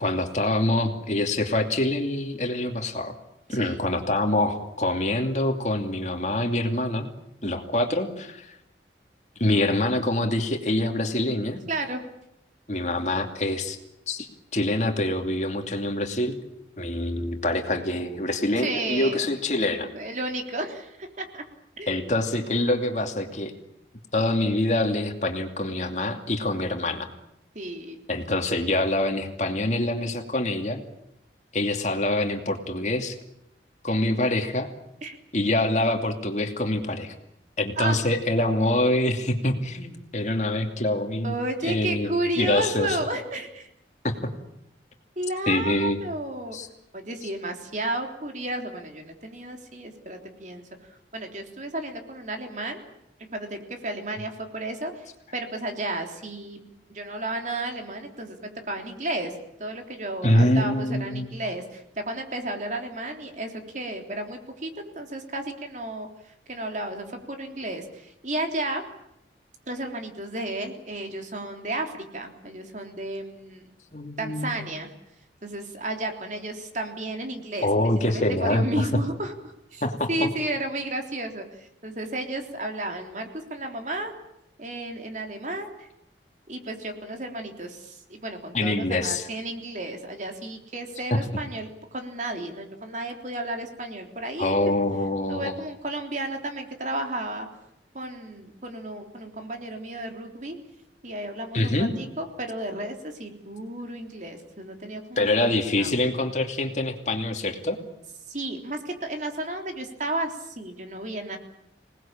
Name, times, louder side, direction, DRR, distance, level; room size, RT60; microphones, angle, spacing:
voice 1, 0.0-3.1 3.5-7.1 7.4-8.6 9.4-11.6 12.7-13.8 14.1-16.4 16.8-19.9 21.9-23.5 24.1-27.1 28.1-30.8 31.5-33.2 33.8-34.7 35.3-37.1 37.6-41.3 41.6-42.1 42.4-43.0 44.0-44.3 45.5-46.0 46.5-46.7 47.2-47.3 60.2-61.3 73.9-74.7 77.6-78.9 79.8-80.3 88.5-89.3 91.1-91.2 94.4-95.5 101.5-101.9 105.2-107.8, left 1 dB, 40° left, 5 dB, 2.7 m, -25 dB
voice 2, 11.7-12.0 12.9-13.1 18.6-19.2 19.9-21.4 21.8-22.1 27.5-28.0 35.0-35.2 37.8-38.1 41.2-43.7 45.2-46.6 46.9-50.7 51.1-52.8 53.3-55.1 55.3-66.1 66.5-68.8 69.7-73.7 74.2-74.9 75.4-77.7 78.1-79.3 79.7-79.8 80.1-84.1 84.6-85.9 86.5-94.5 95.3-97.5 97.9-100.6 101.0-105.4 105.8-106.1 108.3-111.4, right 1 dB, 45° right, 4 dB, 3.5 m, -33 dB
27.0 x 19.5 x 8.8 m, 0.82 s
head